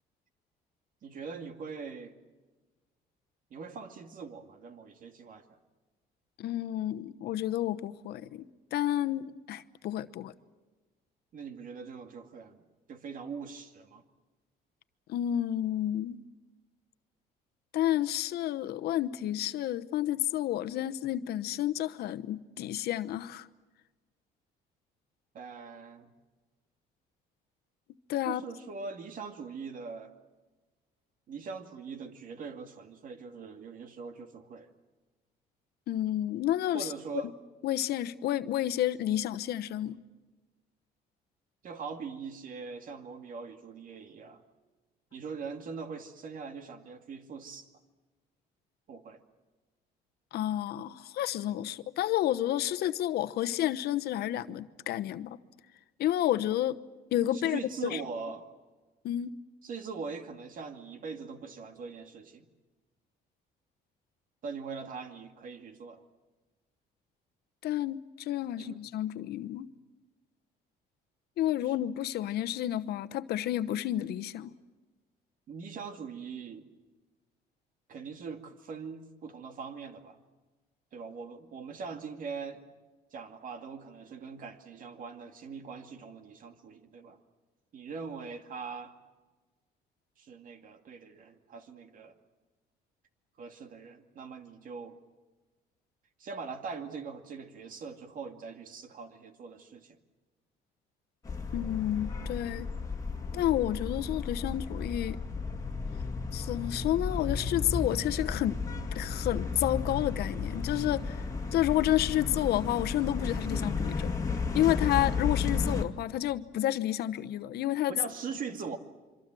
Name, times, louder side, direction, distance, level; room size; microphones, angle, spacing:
voice 1, 1.0-2.2 3.5-5.6 11.3-12.6 12.9-14.0 25.3-26.1 28.2-30.1 31.3-34.7 36.7-37.3 41.6-44.4 45.1-47.7 48.9-49.2 57.3-58.5 59.6-62.5 64.4-66.0 68.6-68.8 71.6-71.7 75.5-76.7 77.9-80.2 80.9-82.6 83.1-87.2 87.7-88.9 90.2-92.1 93.4-95.0 96.2-100.0 117.9-118.8, right 5 dB, 55° right, 2.3 m, -42 dB
voice 2, 6.4-10.3 15.1-16.2 17.7-23.5 28.1-28.4 35.9-36.9 37.6-40.0 50.3-55.4 56.0-56.8 57.1-58.0 59.0-59.4 67.6-69.7 71.4-74.5 101.5-102.7 103.3-105.2 106.3-108.6 108.9-111.2 111.5-114.1 114.5-118.0, left 13 dB, 70° left, 1.0 m, -30 dB
sound 1, 101.2-115.8, left 4 dB, 20° left, 2.3 m, -33 dB
26.5 x 24.5 x 7.7 m
cardioid pair, 110°, 17 cm